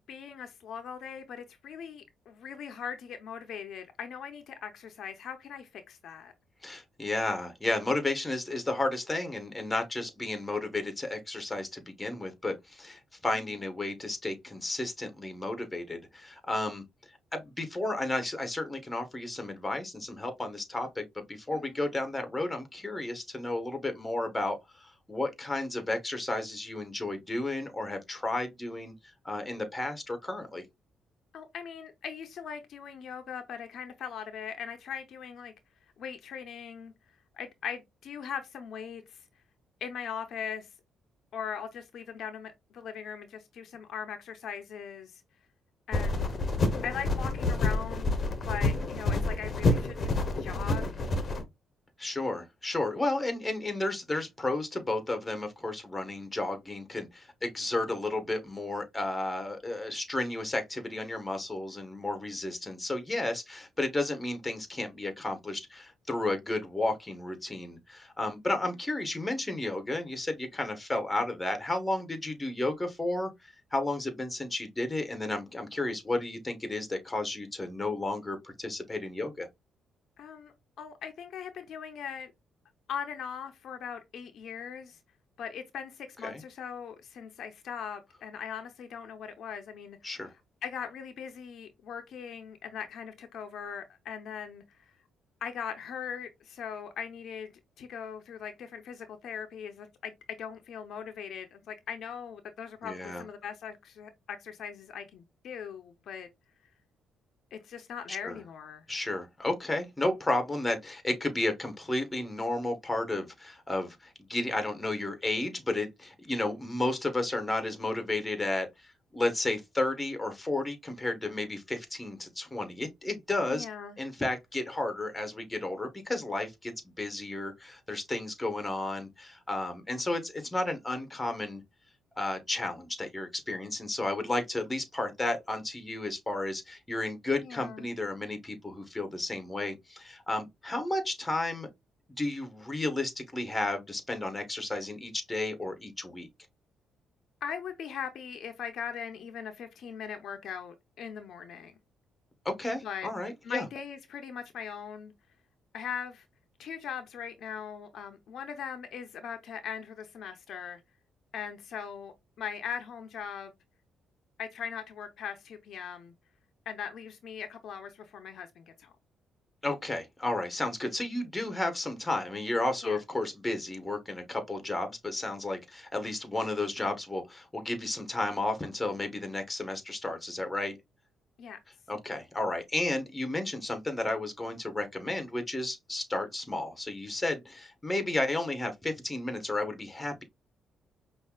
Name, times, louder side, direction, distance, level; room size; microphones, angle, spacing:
voice 1, 0.1-6.3 13.3-13.5 21.5-21.8 31.3-35.5 36.0-36.9 37.4-39.2 39.8-40.7 41.3-45.2 45.9-46.3 46.8-48.1 48.4-50.9 68.5-68.6 80.2-82.3 82.9-85.0 85.4-90.3 90.6-94.6 95.4-106.3 107.5-108.8 123.5-124.0 137.4-137.9 147.4-151.7 152.8-153.1 153.4-155.1 155.7-156.2 156.6-160.8 161.3-163.5 164.4-166.1 166.7-168.9 172.8-173.0 181.4-181.6, left 7 dB, 70° left, 0.8 m, -40 dB
voice 2, 6.6-16.8 17.3-28.9 29.2-30.6 52.0-79.5 86.2-86.4 90.0-90.3 102.8-103.2 108.2-108.4 108.9-118.7 119.1-123.6 124.0-131.6 132.2-141.7 142.2-146.3 152.4-153.7 169.6-180.8 181.9-190.2, left 2 dB, 15° left, 1.2 m, -32 dB
sound 1, 45.9-51.4, left 2 dB, 40° left, 1.0 m, -28 dB
5.5 x 2.7 x 2.3 m
cardioid pair, 90°, 0 cm